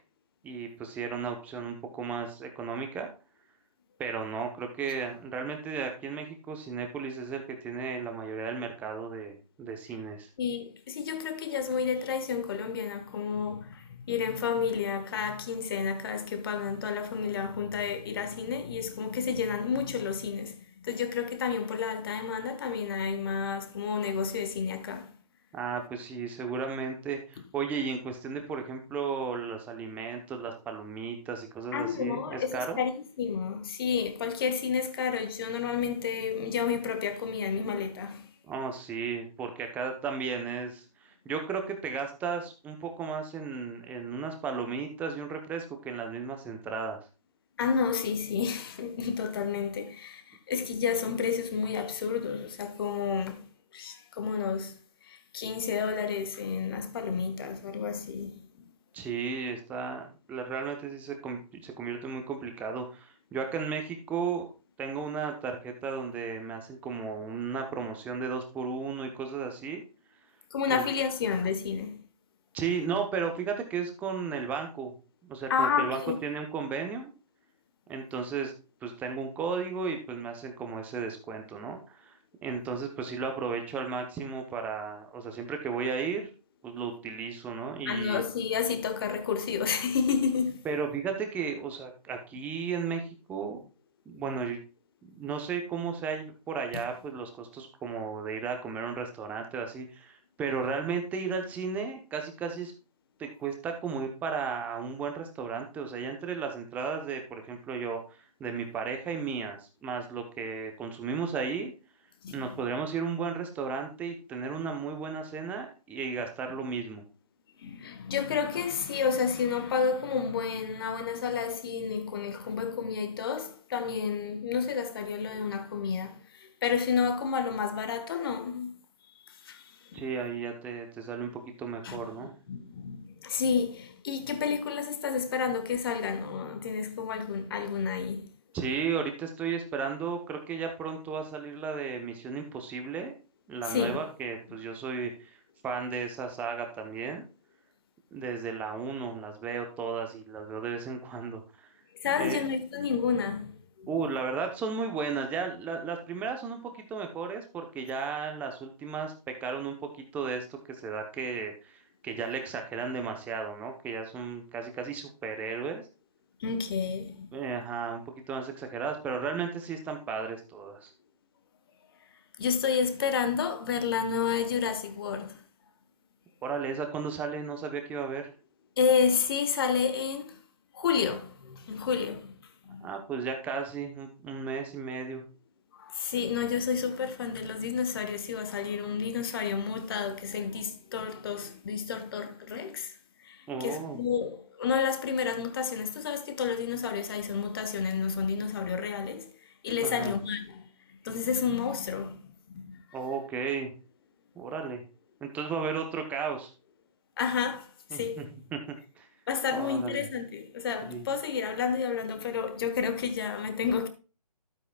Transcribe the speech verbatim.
y pues sí era una opción un poco más económica, pero no, creo que realmente aquí en México Cinépolis es el que tiene la mayoría del mercado de, de cines. Y sí, yo creo que ya es muy de tradición colombiana, como ir en familia cada quincena, cada vez que pagan toda la familia junta de ir a cine y es como que se llenan mucho los cines. Entonces yo creo que también por la alta demanda también hay más como negocio de cine acá. Ah, pues sí, seguramente. Oye, y en cuestión de, por ejemplo, los alimentos, las palomitas y cosas Ah, así, no, ¿es eso es caro? carísimo. Sí, cualquier cine es caro. Yo normalmente llevo mi propia comida en mi maleta. Oh, sí, porque acá también es. Yo creo que te gastas un poco más en, en unas palomitas y un refresco que en las mismas entradas. Ah, no, sí, sí, totalmente. Es que ya son precios muy absurdos, o sea, como, como unos quince dólares en las palomitas o algo así. Sí, está, la- realmente sí se, com- se convierte muy complicado. Yo acá en México tengo una tarjeta donde me hacen como una promoción de dos por uno y cosas así. Como una En- afiliación de cine. sí, no, pero fíjate que es con el banco. O sea, como que Ah, el banco ok. tiene un convenio, entonces pues tengo un código y pues me hacen como ese descuento, ¿no? Entonces pues sí lo aprovecho al máximo para, o sea, siempre que voy a ir, pues lo utilizo, ¿no? Ah, no, Y sí, así toca recursivos. pero fíjate que, o sea, aquí en México, bueno, yo no sé cómo sea ahí por allá, pues los costos como de ir a comer a un restaurante o así, pero realmente ir al cine casi casi es- te cuesta como ir para un buen restaurante, o sea, ya entre las entradas de, por ejemplo, yo, de mi pareja y mías, más lo que consumimos ahí, nos podríamos ir a un buen restaurante y tener una muy buena cena y gastar lo mismo. Yo creo que sí, o sea, si uno paga como un buen, una buena sala de cine con el combo de comida y todo, también no se gastaría lo de una comida. Pero si uno va como a lo más barato, no. Sí, ahí ya te, te sale un poquito mejor, ¿no? Sí, ¿y qué películas estás esperando que salgan? ¿O tienes como algún, alguna ahí? Sí, ahorita estoy esperando, creo que ya pronto va a salir la de Misión Imposible, la nueva, Sí. que pues yo soy fan de esa saga también, desde la uno las veo todas y las veo de vez en cuando. ¿Sabes? Yo no Eh, he visto ninguna. uh, la verdad son muy buenas, ya la- las primeras son un poquito mejores porque ya las últimas pecaron un poquito de esto que se da que, que ya le exageran demasiado, ¿no? Que ya son casi casi superhéroes. Ok. Eh, Ajá, un poquito más exageradas, pero realmente sí están padres todas. Yo estoy esperando ver la nueva de Jurassic World. Órale, ¿esa cuándo sale? No sabía que iba a haber. Eh, sí, sale en julio. En julio. Ah, pues ya casi, un, un mes y medio. Sí, no, yo soy súper fan de los dinosaurios y va a salir un dinosaurio mutado que es el Distortos, Distortor Rex, que es Oh, como una de las primeras mutaciones. Tú sabes que todos los dinosaurios ahí son mutaciones, no son dinosaurios reales, y le salió ajá. mal. Entonces es un monstruo. Oh, ok, órale. Entonces va a haber otro caos. Ajá, sí. Va a estar muy Órale, interesante. O sea, sí. puedo seguir hablando y hablando, pero yo creo que ya me tengo que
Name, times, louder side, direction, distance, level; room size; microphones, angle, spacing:
voice 1, 0.4-3.1 4.0-10.3 25.5-32.8 38.5-47.0 58.9-64.5 64.8-69.8 70.7-70.8 72.5-74.9 75.2-77.1 77.9-78.5 78.8-86.3 86.6-88.2 90.6-93.0 93.3-93.6 94.1-94.6 95.0-102.7 103.2-108.0 108.4-111.7 112.3-117.0 129.9-132.4 138.5-143.1 143.5-145.4 145.6-147.2 148.1-151.7 152.2-152.4 153.9-161.8 162.0-165.8 167.3-170.9 176.4-178.3 182.8-185.2 193.5-194.0 199.8-200.1 202.9-203.7 204.4-204.8 205.2-206.5 207.9-209.1 209.5-210.1 210.8-211.1, right 5 dB, 5° right, 0.8 m, -34 dB
voice 2, 10.4-25.1 31.7-38.3 47.6-53.5 53.7-54.8 55.0-58.7 70.5-72.0 75.5-76.2 87.8-90.6 94.2-94.4 96.7-96.8 112.2-112.5 117.6-128.8 129.4-130.0 131.8-138.3 143.7-144.0 152.0-153.9 166.4-167.3 172.4-175.4 178.8-180.4 180.7-182.3 182.6-182.9 185.7-192.9 193.2-199.3 199.6-202.8 207.2-208.2 209.3-213.9, left 6 dB, 35° left, 1.1 m, -30 dB
12.0 x 8.1 x 2.3 m
figure-of-eight pair, 155°, 21 cm